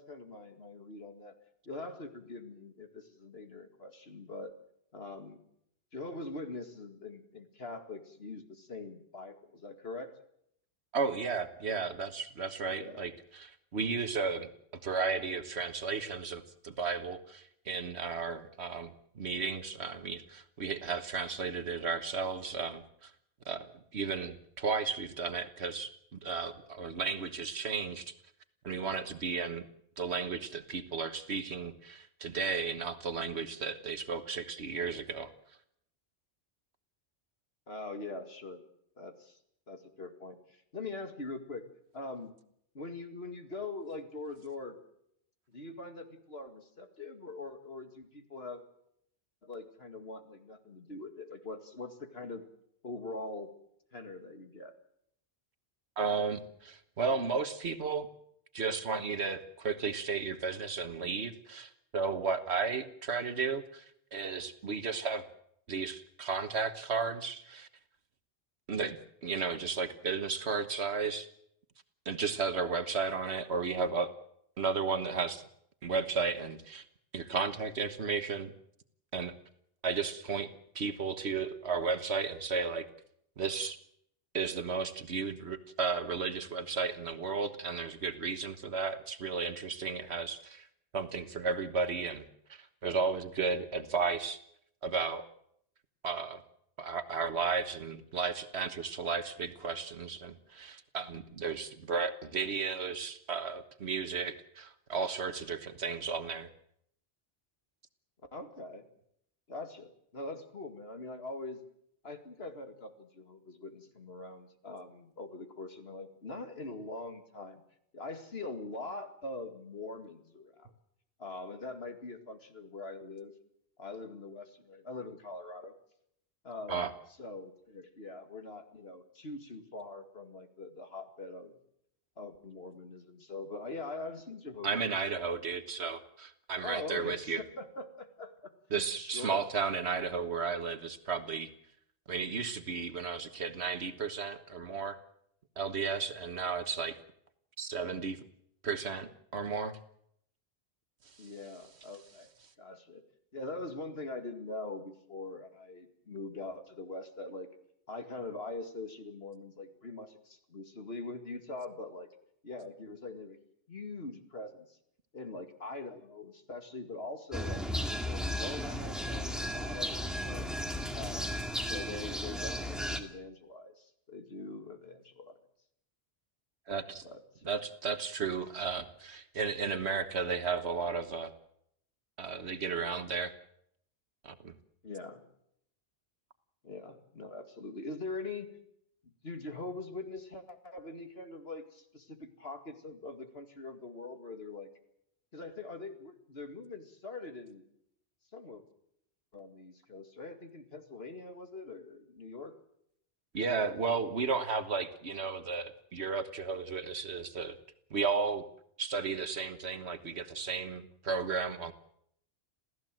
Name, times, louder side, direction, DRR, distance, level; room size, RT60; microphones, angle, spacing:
voice 1, 0.0-1.3 1.7-4.5 4.9-5.4 5.9-10.1 12.7-13.1 37.7-38.6 39.0-39.4 39.7-41.6 41.9-42.4 42.7-44.8 45.5-48.6 49.4-52.4 52.8-53.5 53.9-54.7 108.3-108.8 109.5-111.6 112.0-117.6 117.9-120.7 121.2-123.3 123.8-125.7 126.4-126.9 127.2-131.5 132.2-134.7 135.3-135.4 135.8-135.9 136.6-139.5 151.2-152.3 152.6-153.0 153.3-157.5 157.9-162.1 162.4-163.4 163.7-164.8 165.1-170.5 170.9-175.3 177.0-177.4 184.8-185.3 186.6-188.5 189.2-194.7 195.3-197.6 198.3-198.6 199.3-202.6, left 3 dB, 65° left, 6 dB, 2.5 m, -43 dB
voice 2, 10.9-14.5 14.8-23.1 23.4-28.1 28.6-29.7 30.0-35.3 56.0-58.1 58.5-63.8 64.1-65.2 65.7-67.7 68.7-71.3 72.0-74.1 74.6-75.4 75.8-76.8 77.1-78.5 79.1-79.3 79.8-80.5 80.7-82.9 83.4-83.8 84.3-90.7 90.9-94.4 94.8-95.3 96.0-96.4 96.8-106.5 126.7-126.9 134.6-137.4 138.7-141.5 142.1-145.0 145.6-147.0 147.6-148.2 148.6-149.8 176.7-177.0 177.4-181.3 182.2-183.3 184.2-184.5 203.3-207.6 207.9-208.5 208.8-211.7, right 5 dB, 70° right, 10 dB, 1.6 m, -34 dB
sound 1, 167.3-173.0, equal, ahead, 2.2 m, -35 dB
27.0 x 16.0 x 7.7 m, 0.73 s
omnidirectional pair, 1.1 m